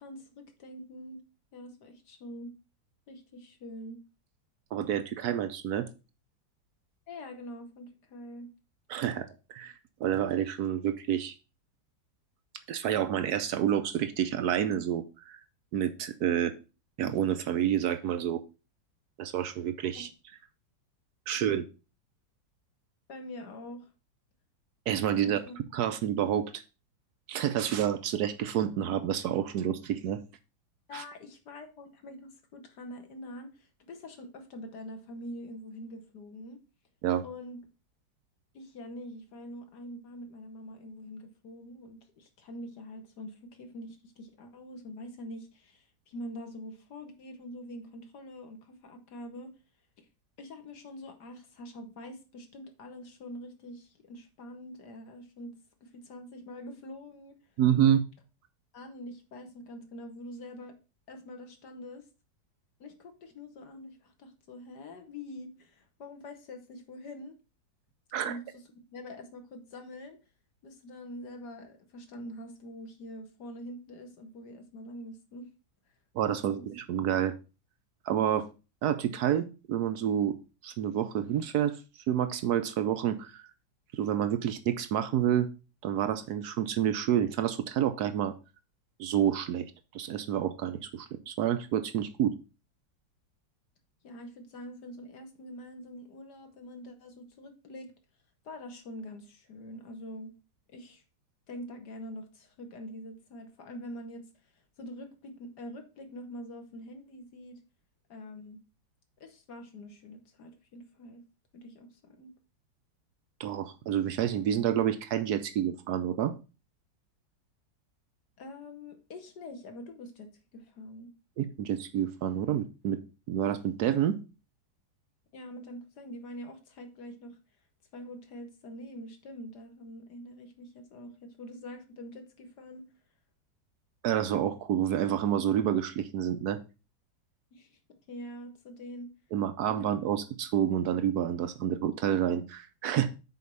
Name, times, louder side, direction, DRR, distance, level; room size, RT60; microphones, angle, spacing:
voice 1, 0.0-1.2 1.5-2.5 3.1-4.0 7.1-8.5 19.9-20.1 21.3-21.4 23.1-23.9 25.2-25.6 30.9-36.6 37.2-37.6 38.5-49.5 50.0-50.1 50.4-57.4 58.7-60.7 61.1-62.0 62.8-67.4 68.2-68.6 68.9-70.2 70.6-75.5 76.5-76.7 94.0-97.9 98.4-100.3 100.7-101.0 101.5-104.3 104.8-107.6 108.1-108.6 109.2-111.2 111.5-112.3 118.4-121.1 125.3-127.4 127.9-132.8 137.5-137.8 138.1-139.1 139.7-139.8, left 1 dB, 60° left, 5 dB, 1.6 m, -45 dB
voice 2, 4.7-5.9 8.9-9.7 10.0-11.3 12.7-15.4 15.7-16.5 17.0-18.4 19.2-20.1 21.3-21.6 24.9-25.4 25.7-26.6 27.3-30.2 30.9-31.0 37.0-37.2 57.6-58.0 68.1-68.3 76.1-77.3 78.0-78.5 78.8-80.4 80.6-81.8 82.1-83.4 83.9-85.5 85.8-88.3 89.0-89.7 89.9-92.3 113.4-116.3 121.4-123.0 123.3-124.2 134.0-136.6 139.3-143.1, right 10 dB, 70° right, 10 dB, 0.9 m, -28 dB
6.4 x 4.6 x 5.4 m, 0.32 s
omnidirectional pair, 2.1 m